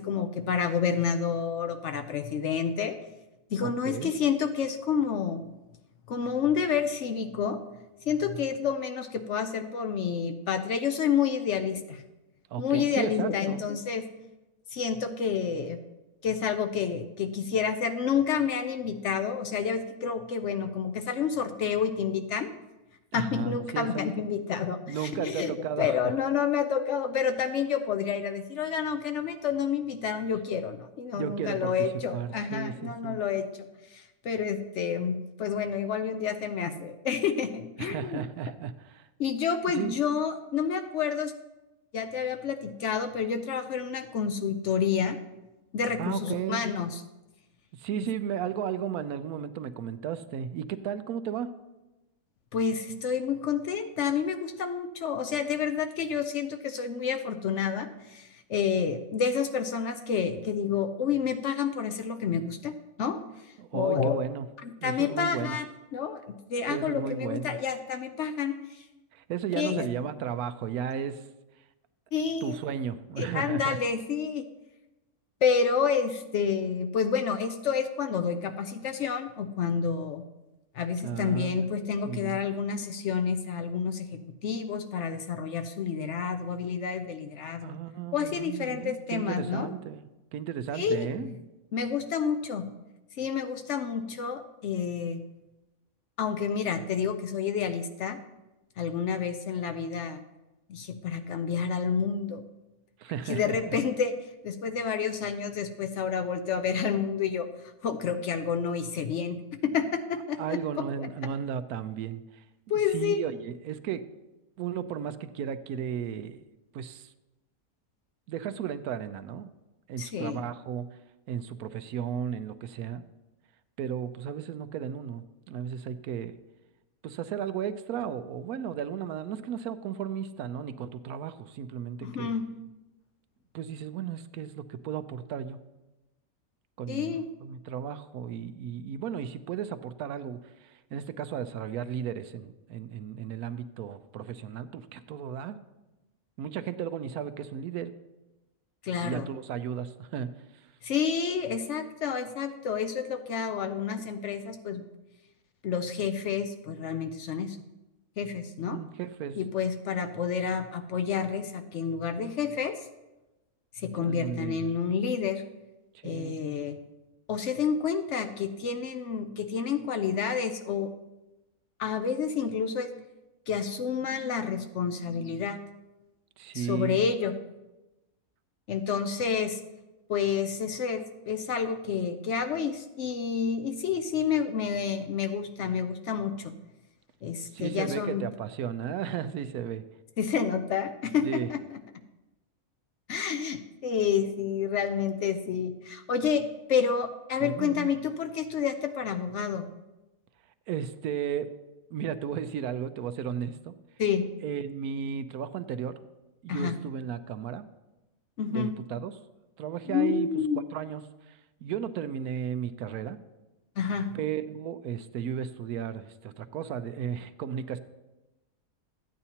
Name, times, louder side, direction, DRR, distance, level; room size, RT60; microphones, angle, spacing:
voice 1, 0.0-3.0 3.5-5.4 6.1-7.6 8.1-12.0 12.6-14.1 14.7-15.8 16.2-22.5 23.1-25.5 25.8-33.5 33.9-38.2 39.2-41.3 41.9-45.2 45.7-47.0 52.5-62.7 63.0-63.2 63.7-64.2 64.6-65.7 65.9-66.2 66.5-68.5 69.5-69.9 72.1-72.6 73.2-74.5 75.4-80.2 80.7-84.1 84.4-87.8 88.1-89.7 90.7-91.1 91.7-92.7 93.2-95.2 96.2-98.2 98.8-100.2 100.7-102.4 103.3-104.1 104.4-107.5 107.8-109.4 109.6-111.1 112.7-113.2 120.0-120.4 132.0-132.4 136.9-137.3 148.8-149.3 150.8-154.8 155.6-157.6 158.2-158.8 159.4-162.8 163.8-165.4 166.0-166.8 167.3-170.9 171.8-172.9 173.5-175.6 176.5-177.3 178.7-179.6 180.1-186.5 187.2-188.3 190.2-191.6 193.1-199.7 204.0-204.3 206.5-206.7 208.4-208.8 209.9-210.6 213.8-214.1, left 7 dB, 65° left, 8 dB, 0.8 m, -29 dB
voice 2, 3.6-4.1 12.5-13.6 23.1-23.9 24.9-26.0 31.1-31.9 32.1-33.2 37.8-39.1 39.7-40.0 46.0-46.6 47.8-51.5 63.6-64.5 64.8-65.6 66.7-67.6 69.1-71.2 72.4-73.8 81.0-81.6 82.0-82.4 87.6-91.4 103.0-103.8 110.4-112.4 112.9-114.0 114.6-116.4 116.7-117.1 118.3-119.5 119.9-120.9 121.3-123.0 123.8-126.4 127.0-132.3 133.5-135.6 136.8-145.6 146.4-147.9 149.0-150.3 158.6-159.4 164.0-164.7 166.0-166.4 176.4-177.1 187.5-189.8 191.2-191.5 197.4-197.9 200.7-201.5 201.9-203.7 204.4-205.9 206.4-207.7 208.5-209.1 209.6-210.3 210.5-211.0 211.3-213.2 214.1-217.8, right 8 dB, 85° right, 12 dB, 1.1 m, -34 dB
13.5 x 8.8 x 2.8 m, 1.0 s
omnidirectional pair, 1.5 m